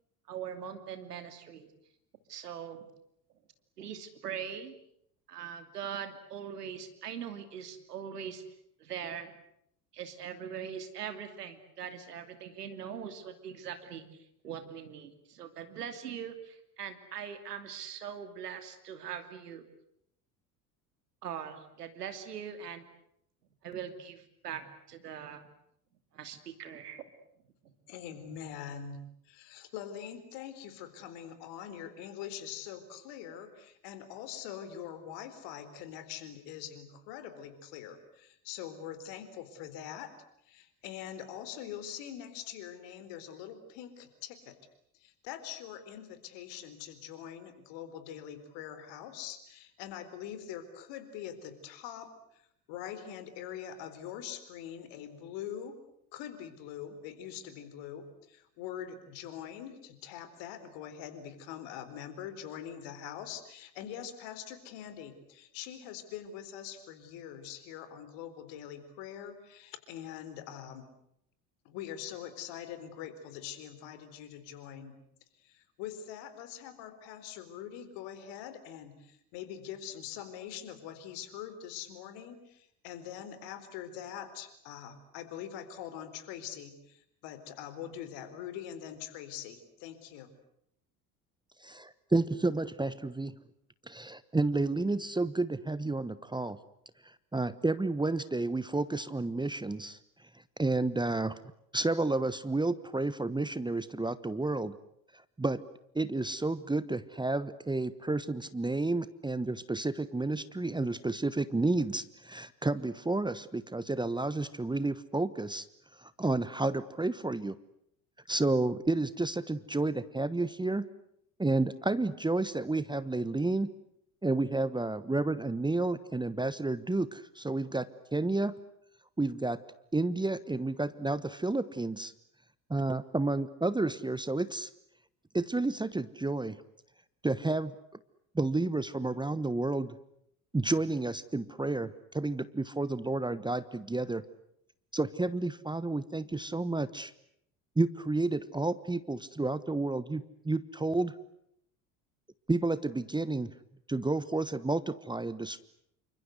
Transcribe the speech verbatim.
our mountain ministry. So please pray. Uh, God always, I know He is always there, is everywhere, He is everything. God is everything. He knows what exactly what we need. So God bless you. And I am so blessed to have you all. God bless you. And I will give back to the uh, speaker. Amen. Laline, thank you for coming on. Your English is so clear, and also your Wi-Fi connection is incredibly clear. So we're thankful for that. And also, you'll see next to your name, there's a little pink ticket. That's your invitation to join Global Daily Prayer House. And I believe there could be at the top right-hand area of your screen a blue, could be blue, it used to be blue, word join, to tap that and go ahead and become a member joining the house. And yes, Pastor Candy, she has been with us for years here on Global Daily Prayer. And um, we are so excited and grateful that she invited you to join. With that, let's have our Pastor Rudy go ahead and maybe give some summation of what he's heard this morning. And then after that, uh, I believe I called on Tracy, but uh, we'll do that. Rudy and then Tracy. Thank you. Thank you so much, Pastor V. And Leilene, it's so good to have you on the call. Uh, every Wednesday, we focus on missions, and uh, several of us will pray for missionaries throughout the world. But it is so good to have a person's name and their specific ministry and their specific needs come before us, because it allows us to really focus on how to pray for you. So it is just such a joy to have you here. And I rejoice that we have Leilene and we have uh, Reverend Anil and Ambassador Duke. So we've got Kenya, we've got India, and we've got now the Philippines, uh, among others here. So it's it's really such a joy to have believers from around the world joining us in prayer, coming to, before the Lord our God together. So Heavenly Father, we thank you so much. You created all peoples throughout the world. You you told people at the beginning to go forth and multiply and to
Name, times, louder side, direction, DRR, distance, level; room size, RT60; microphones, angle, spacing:
voice 1, 0.3-1.7 2.3-2.8 3.8-4.7 5.3-8.4 8.8-9.4 9.9-14.1 14.4-19.7 21.2-22.9 23.6-25.5 26.1-27.0 27.6-27.7, right 8 dB, 80° right, 9 dB, 2.9 m, -41 dB
voice 2, 27.9-40.1 40.4-44.6 44.9-55.8 56.1-70.9 71.6-75.0 75.3-90.3, left 9 dB, 60° left, 11 dB, 4.2 m, -43 dB
voice 3, 91.6-93.3 93.9-96.6 97.0-100.0 100.6-101.4 101.7-104.8 105.4-105.6 105.9-115.7 116.0-117.6 118.3-120.9 121.4-123.7 124.2-128.5 129.2-129.6 129.9-132.1 132.7-134.7 135.3-136.6 137.2-137.7 138.3-140.0 140.5-144.2 144.9-147.1 147.8-151.1 152.5-153.5 153.9-155.6, right 2 dB, 10° right, 15 dB, 1.2 m, -31 dB
28.5 x 25.5 x 8.2 m, 0.73 s
figure-of-eight pair, 65°, 46 cm